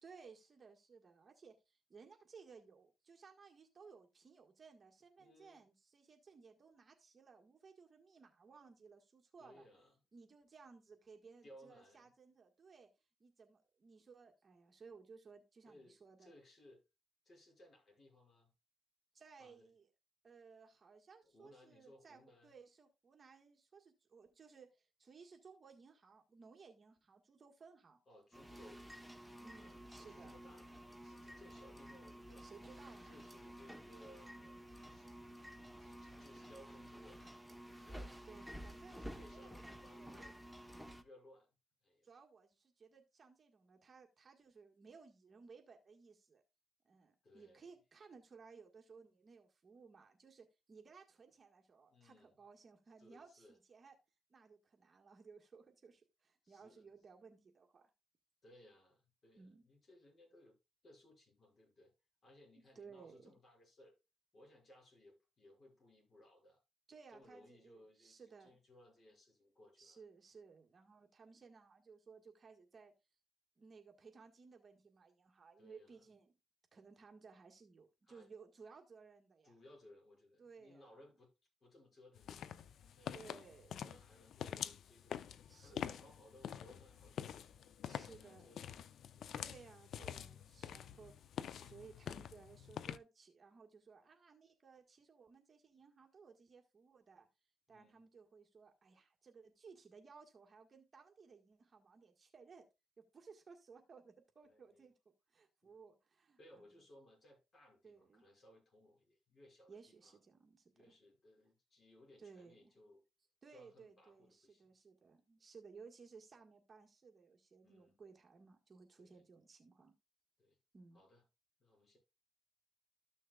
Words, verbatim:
对，是的，是的，而且人家这个有，就相当于都有凭有证的，身份证嗯，这些证件都拿齐了，无非就是密码忘记了、输错了，对呀，你就这样子给别人遮瞎刁难。侦测，对，你怎么你说，哎呀，所以我就说，就像你这说的，这是这是在哪个地方啊？在发生呃，好像说湖南，你说是在湖南？对，是湖南，说是主就是属于是中国银行农业银行株洲分行，哦，株洲银行。嗯，是的，哦，那其实这小地方我觉得还谁知道呢？确实对这个嗯产生比较更多。对，反正我觉得。越小的地方就越乱。哎呀。主要我是觉得像这种的，他他就是没有以人为本的意思。嗯，你可以对。看得出来，有的时候你那种服务嘛，就是你跟他存钱的时候，他可嗯，高兴了；你要取是是钱，那就可难了。就说就是你要是有是。点问题的话，对呀，对呀，嗯，你这人家都有特殊情况，对不对？而且你看你闹出这么对大个事儿，我想家属也也会不依不饶的，对呀，这么他这容易就就是的，就就让这件事情过去了。是是，然后他们现在好像就是说就开始在那个赔偿金的问题嘛，银行，因为毕对呀。竟可能他们这还是有就是他有主要责任的呀。主要责任，我觉得你老对呀，人不不这么折腾你，那你对，怎么还能够这个还能够好好的活呢？好像是很难的。的，对呀，对呀，然后所以他们就来说说起，然后就说啊，那个其实我们这些银行都有这些服务的，但是他们嗯。就会说，哎呀，这个具体的要求还要跟当地的银行网点确认，就不是说所有的都有这对。种服务，对呀，我就嗯，说嘛，在大的地方可对，能稍微通融一点，越小的也许是地方这样子的，越是的，几有点权利对。就就要对很跋扈对对，是的，的不行。是的，是的，尤其是下面办事的有些那种嗯，柜台嘛，就会出现这对种情况。对，嗯。好的，那我们先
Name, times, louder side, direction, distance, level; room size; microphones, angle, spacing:
voice 1, 0.0-9.7 10.1-12.9 13.2-16.3 19.1-19.9 20.2-28.0 29.4-30.3 32.4-33.1 38.2-40.4 42.0-46.4 46.8-54.0 54.3-57.9 59.3-59.7 62.7-63.3 66.9-68.6 69.8-72.9 73.6-76.4 76.7-79.5 80.4-81.0 83.1-83.8 85.5-85.9 87.9-88.6 89.4-97.3 97.7-102.7 103.0-104.9 105.3-106.6 107.8-108.2 109.7-110.9 112.2-112.7 113.4-119.9 120.7-121.0, right 5 dB, 40° right, 1.6 m, -60 dB
voice 2, 5.2-5.6 9.4-9.9 11.4-12.1 15.7-16.9 17.2-18.5 19.4-19.7 21.2-22.5 28.1-28.9 29.3-32.4 33.0-35.2 35.8-37.4 37.8-38.2 38.8-40.3 41.0-41.5 41.8-42.1 47.2-47.7 51.9-52.4 53.0-53.6 56.4-56.9 58.4-60.5 60.8-61.9 62.2-64.0 64.3-66.6 67.1-70.0 75.6-76.0 78.1-78.3 79.4-81.3 81.6-83.2 83.7-88.8 89.1-89.2 97.7-98.0 104.5-104.9 105.6-105.7 106.4-110.2 110.7-113.0 113.5-114.7 117.6-118.0 119.0-119.3 120.4-120.6 120.9-121.2 121.6-122.0, left 1 dB, 40° left, 5.9 m, -63 dB
sound 1, 28.3-41.0, equal, ahead, 1.0 m, -52 dB
sound 2, 82.2-93.0, left 9 dB, 65° left, 0.5 m, -47 dB
13.5 x 6.4 x 2.3 m
cardioid pair, 90°, 0 cm